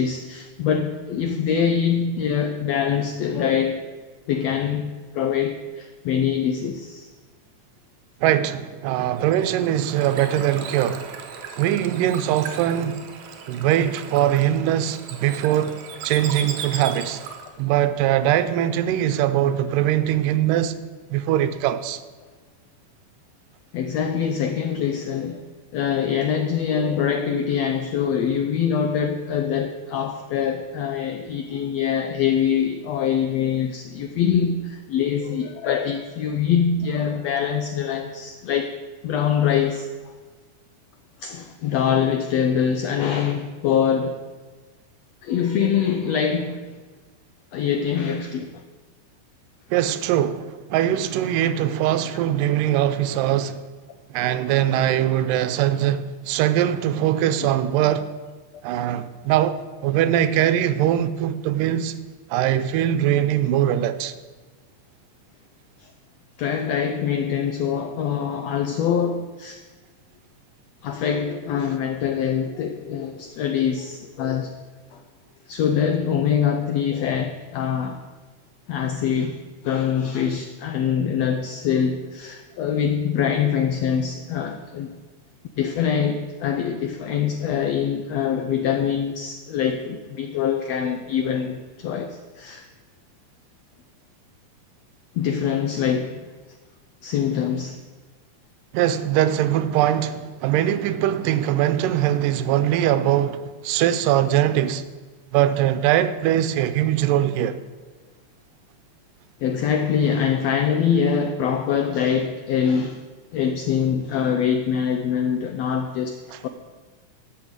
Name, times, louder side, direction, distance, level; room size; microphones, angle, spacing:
voice 1, 0.0-3.8 4.3-7.1 23.7-38.8 39.0-39.9 41.2-44.2 45.2-46.8 47.5-48.6 65.8-65.9 66.4-69.6 70.8-74.5 74.9-75.0 75.5-78.0 78.7-85.0 85.6-92.6 95.1-96.2 97.0-97.8 109.4-113.0 113.3-116.2 116.4-116.5, left 7 dB, 80° left, 1.5 m, -24 dB
voice 2, 8.2-11.1 11.6-13.1 13.5-15.8 16.0-17.2 17.6-20.8 21.1-22.0 49.7-53.6 54.1-58.1 58.6-61.9 62.3-64.1 98.7-104.9 105.3-107.6 116.3-116.4, right 11 dB, 85° right, 2.3 m, -21 dB
Bird / Water, 9.2-17.6, right 6 dB, 70° right, 2.3 m, -37 dB
12.0 x 5.9 x 8.0 m
omnidirectional pair, 3.8 m